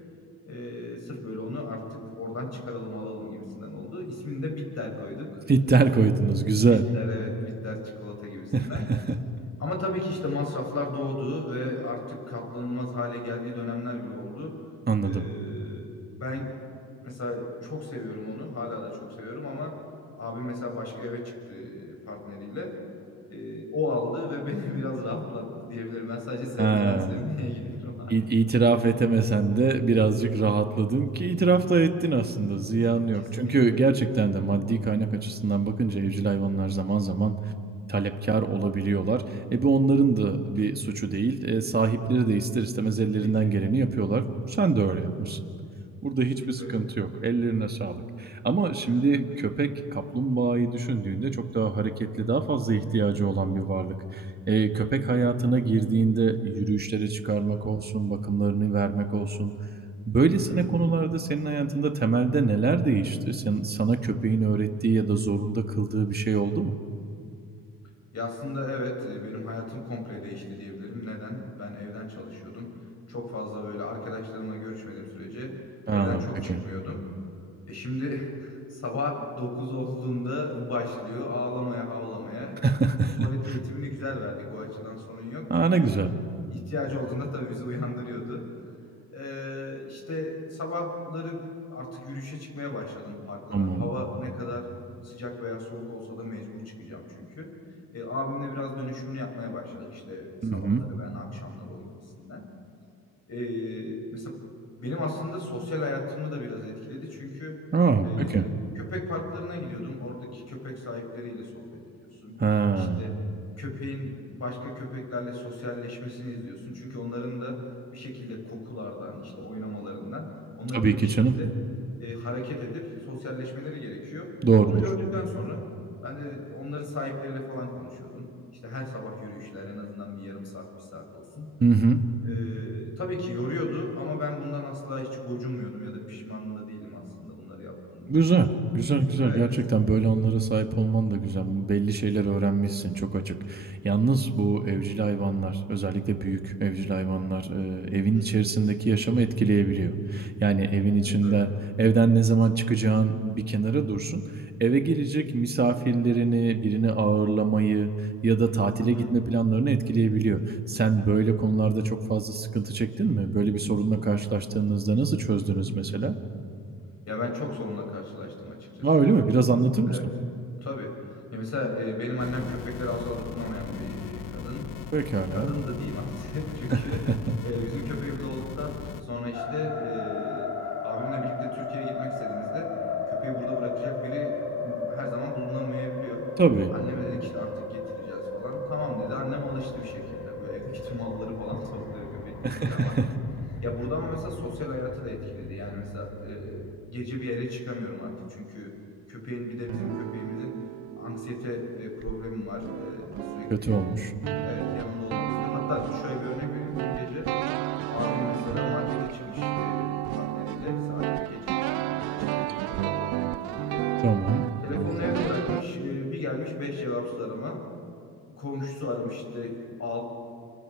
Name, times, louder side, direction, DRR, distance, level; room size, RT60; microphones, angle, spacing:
voice 1, 0.5-5.4 6.7-8.8 9.6-14.6 15.0-16.5 17.0-19.8 20.2-21.2 21.5-22.8 23.3-28.1 33.4-33.8 43.2-43.5 46.4-46.8 48.8-48.9 55.4-55.6 60.3-60.6 68.1-72.7 73.1-75.6 75.9-77.0 77.7-82.7 83.2-85.9 86.5-88.4 89.1-91.4 91.7-94.7 95.0-97.5 97.9-101.9 102.1-102.4 103.3-104.3 104.8-107.6 108.0-112.3 112.7-113.1 113.6-117.6 117.9-120.3 120.6-121.1 121.4-121.5 122.0-124.3 124.6-125.7 126.0-128.3 128.6-131.5 132.2-138.4 139.2-139.4 148.2-148.4 151.0-151.5 158.9-159.1 165.6-166.0 167.1-169.1 169.9-170.0 170.6-174.7 175.3-177.0 177.4-180.5 180.8-182.8 183.1-186.2 186.7-192.9 193.6-198.7 199.1-200.5 201.0-204.1 204.4-207.3 207.9-213.8 214.6-217.6 218.4-220.0, left 2 dB, 45° left, 1 dB, 7.9 m, -34 dB
voice 2, 5.5-6.8 8.5-9.0 14.9-15.2 26.6-27.2 28.1-37.3 37.9-45.4 46.0-59.5 60.1-66.7 75.9-76.2 76.5-76.6 82.6-83.6 85.5-86.1 93.5-93.9 100.4-100.8 107.7-108.4 112.4-113.0 120.7-121.3 124.4-124.8 131.6-132.0 138.1-138.5 138.7-151.5 151.8-166.2 168.8-170.0 174.9-175.5 176.7-177.1 186.4-186.7 192.4-193.1 203.5-204.1 214.0-214.5, right 4 dB, 25° right, 7 dB, 1.9 m, -24 dB
sound 1, 172.2-179.0, left 8 dB, 60° left, 1.3 m, -38 dB
sound 2, 179.3-196.7, left 4 dB, 80° left, 3.9 m, -35 dB
sound 3, 199.7-202.2 202.5-215.6, right 18 dB, 85° right, 0.5 m, -31 dB
29.5 x 28.5 x 5.1 m, 2.5 s
supercardioid pair, 70°, 37 cm